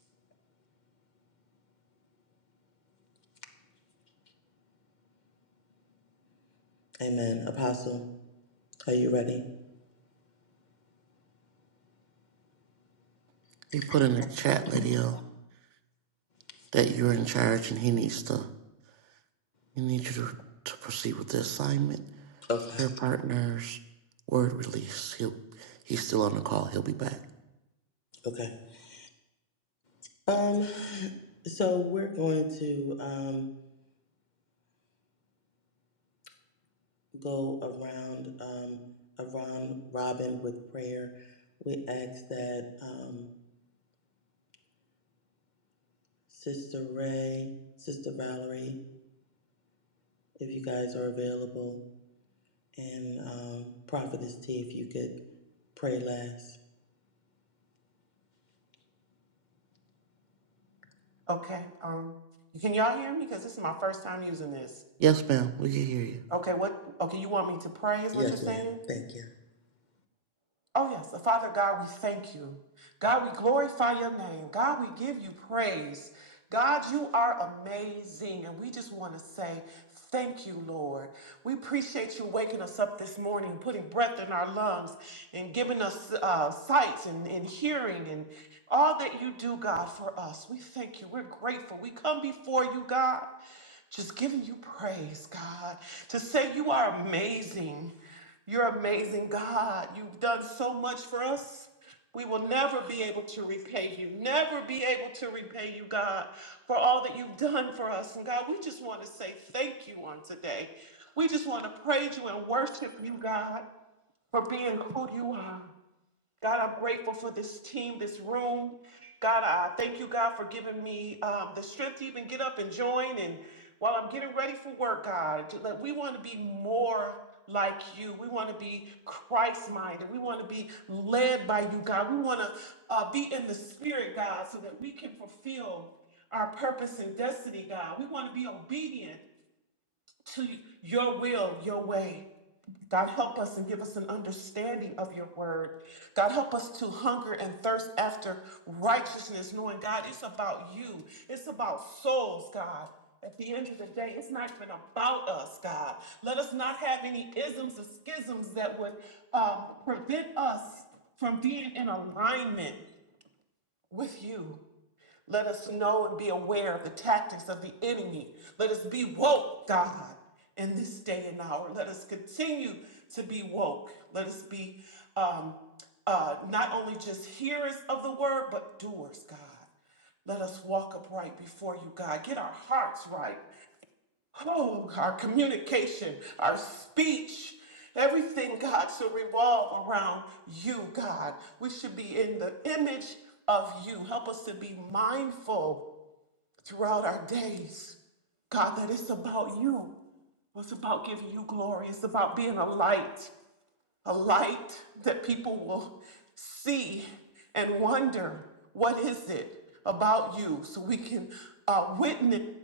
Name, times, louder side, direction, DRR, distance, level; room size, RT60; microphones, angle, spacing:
voice 1, 7.0-8.1 8.8-9.4 14.7-14.9 15.1-15.2 17.9-18.0 22.5-22.9 28.2-29.1 30.3-31.1 31.4-33.5 37.1-38.8 39.2-41.3 41.6-43.3 46.3-47.5 47.8-48.8 50.4-51.8 52.8-55.1 55.8-56.6 68.1-69.3, left 2 dB, 40° left, 6 dB, 1.0 m, -33 dB
voice 2, 13.7-15.1 16.7-18.5 19.8-20.4 20.7-22.0 22.8-23.8 24.3-27.2 65.0-66.2, right 10 dB, 70° right, 14 dB, 1.0 m, -28 dB
voice 3, 61.3-62.1 62.5-64.7 66.3-68.8 70.7-79.8 80.1-113.6 114.3-115.7 116.4-127.2 127.5-135.9 136.3-139.2 140.3-142.2 142.9-152.9 153.2-160.6 161.2-162.7 163.9-164.6 165.3-170.2 170.6-175.6 176.1-179.7 180.3-183.7 184.3-193.2 193.5-195.8 196.7-197.9 198.5-199.9 200.5-203.3 204.0-207.2 207.5-208.4 208.7-209.5 209.8-212.4, right 3 dB, 40° right, 7 dB, 0.5 m, -31 dB
14.0 x 5.0 x 9.0 m, 0.99 s
omnidirectional pair, 1.3 m